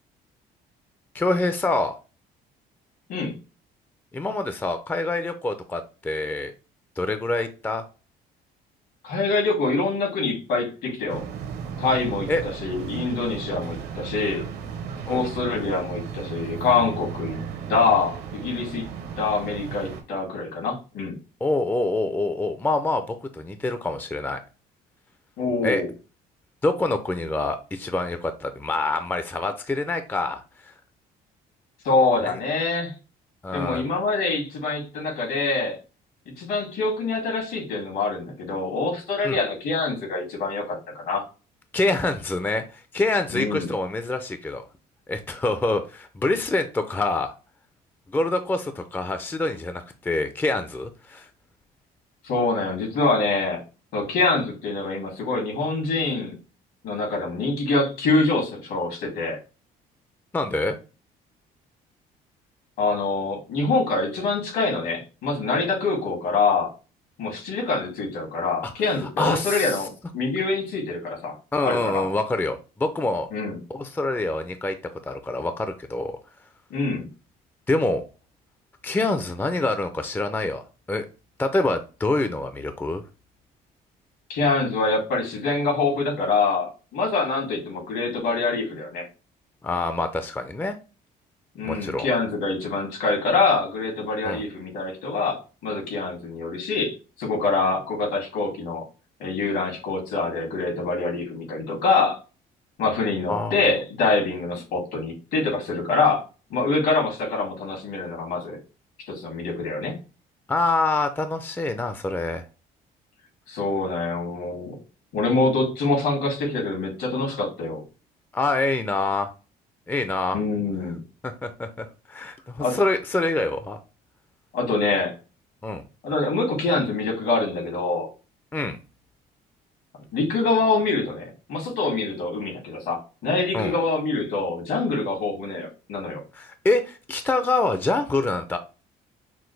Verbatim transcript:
京平さ、うん。今までさ、海外旅行とかってどれぐらい行った？海外旅行いろんな国いっぱい行ってきたよ。タイも行ったえ、し、インドネシアも行ったし、オーストラリアも行ったし、韓国行った、イギリス行った、アメリカ行ったくらいかな。うん。おうおうおうおうおう、まあまあ僕と似てるかもしれない。おえ、お。どこの国が一番良かったって、まああんまり差はつけれないか。そうだね。でもうん。今まで一番行った中で、一番記憶に新しいっていうのもあるんだけど、オーストラリアうん。のケアンズが一番良かったかな。ケアンズね。ケアンズ行く人うん。も珍しいけど。えっと、ブリスベンとか、ゴールドコーストとか、シドニーじゃなくて、ケアンズ。そうなの。実はね、そのケアンズっていうのが今すごい日本人の中でも人気が急上昇してて、なんで？あの、日本から一番近いのね。まず成田空港からもうななじかんで着いちゃうから、ケアンズってオあ、ーストラリアのそ右上についてるからさ、うんうあるかんうん、ら。わかるよ。僕もうん。オーストラリアはにかい行ったことあるからわかるけど、うん。でも、ケアンズ何があるのか知らないよ。え、例えばどういうのが魅力？ケアンズはやっぱり自然が豊富だから、まずは何と言ってもグレートバリアリーフだよね。ああー、まあ確かにね。うん、もちろん。ケアンズが一番近いから、グレートバリアリうん。ーフ見たい人は、まずケアンズに寄るし、そこから小型飛行機のえー遊覧飛行ツアーでグレートバリアリーフ見たりとか、まあ船に乗っあてダイビングのスポットに行ってとかするから、まあ上からも下からも楽しめるのがまず一つの魅力だよね。あ、ああ、楽しいな、それ。そうだよ、もう。俺もどっちも参加してきたけどめっちゃ楽しかったよ。ああ、いいな。いいうな。ん。そあ、れ、それ以外は？あとね、うん。あとね、もう一個ケアンズ魅力があるんだけど、うん。陸側を見るとね、まあ、外を見ると海だけどさ、内うん。陸側を見るとジャングルが豊富なのよ。なのよ。え、北側はジャングルなんだ。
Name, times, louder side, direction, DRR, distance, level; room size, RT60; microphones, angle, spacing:
voice 1, 1.1-1.9 4.1-6.5 7.0-7.8 12.3-12.4 15.1-15.2 21.4-24.4 25.6-25.8 26.6-30.7 32.2-32.4 33.4-33.9 39.2-39.4 41.7-44.6 45.1-47.3 48.1-51.3 60.3-60.8 68.6-68.7 69.2-69.8 71.5-73.3 73.7-74.8 75.0-76.1 77.7-78.0 78.8-80.6 80.9-81.1 81.4-83.0 89.6-90.8 91.6-92.1 94.2-94.4 103.3-103.5 110.5-112.4 118.3-119.3 119.9-120.4 121.2-123.8 125.6-125.8 128.5-128.8 133.5-133.7 136.3-138.6, left 2 dB, 10° left, 8 dB, 0.5 m, -26 dB
voice 2, 9.0-11.2 11.8-12.3 12.6-14.5 15.1-17.4 17.7-18.9 19.2-21.2 25.4-25.9 31.8-32.9 33.5-35.8 36.4-41.2 43.3-43.7 52.2-53.6 53.9-56.4 56.8-59.4 62.8-66.7 67.2-71.3 71.6-72.1 73.3-73.6 76.7-77.1 84.3-89.1 91.5-98.8 99.2-102.2 102.8-106.2 106.5-108.6 109.1-110.0 113.5-114.8 115.1-117.8 120.3-121.0 122.6-122.8 124.5-125.1 126.0-128.1 130.1-136.2, left 3 dB, 75° left, -1 dB, 2.5 m, -25 dB
sound 1, 11.1-20.0, right 7 dB, 70° right, 1.0 m, -35 dB
6.0 x 2.1 x 3.2 m, 0.32 s
cardioid pair, 110°, 17 cm